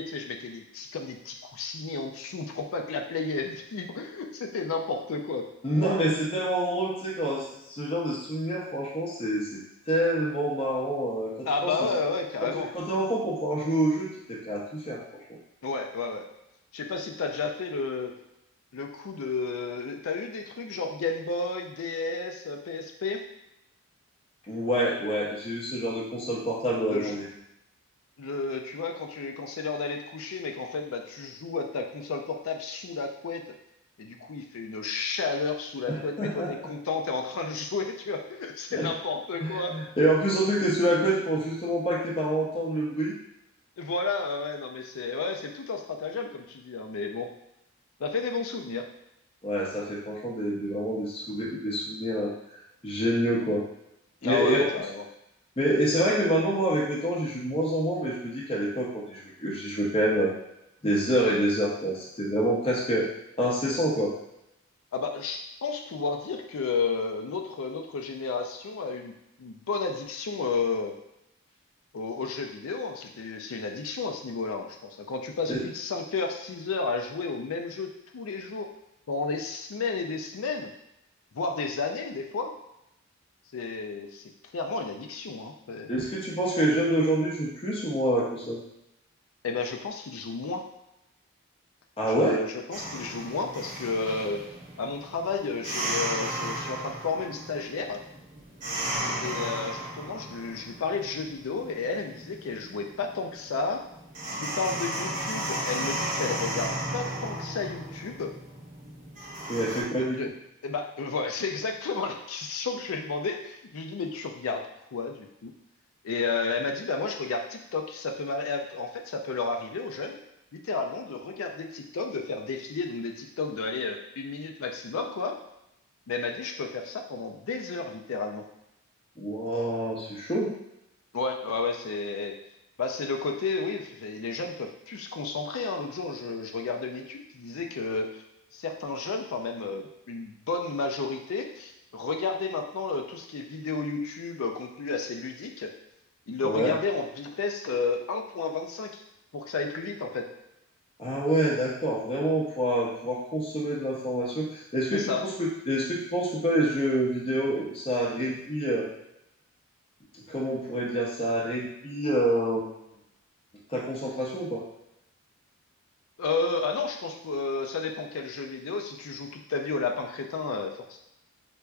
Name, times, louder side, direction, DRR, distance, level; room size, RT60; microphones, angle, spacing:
voice 1, 0.0-5.5 11.5-12.7 15.6-16.3 16.7-18.1 18.7-23.2 26.9-27.1 28.2-33.4 34.0-39.8 43.8-47.3 48.0-48.8 54.2-55.0 64.9-69.1 69.4-71.0 71.9-78.7 79.1-80.7 81.3-82.6 83.5-85.9 89.4-90.7 92.1-94.4 94.8-98.0 99.0-103.8 104.4-108.3 110.0-110.3 110.6-115.5 116.0-120.2 120.5-125.4 126.1-128.4 131.1-132.4 132.8-138.2 138.5-145.7 146.3-149.0 149.3-150.3 154.9-155.3 166.2-171.0, left 4 dB, 85° left, 4 dB, 0.5 m, -32 dB
voice 2, 5.6-11.9 12.7-15.0 24.5-27.3 35.9-36.5 38.7-38.9 39.4-43.1 49.4-52.3 52.8-53.7 54.2-54.7 55.6-60.3 60.8-63.1 63.4-64.1 75.5-75.6 85.9-88.6 92.0-92.4 109.5-110.2 129.2-130.5 146.4-146.7 151.0-158.9 160.3-162.6 163.7-164.6, right 1 dB, 25° left, -4 dB, 0.5 m, -27 dB
Creaking Metal, 92.7-109.8, right 1 dB, 40° right, 0.8 m, -35 dB
4.4 x 2.5 x 2.3 m, 0.82 s
head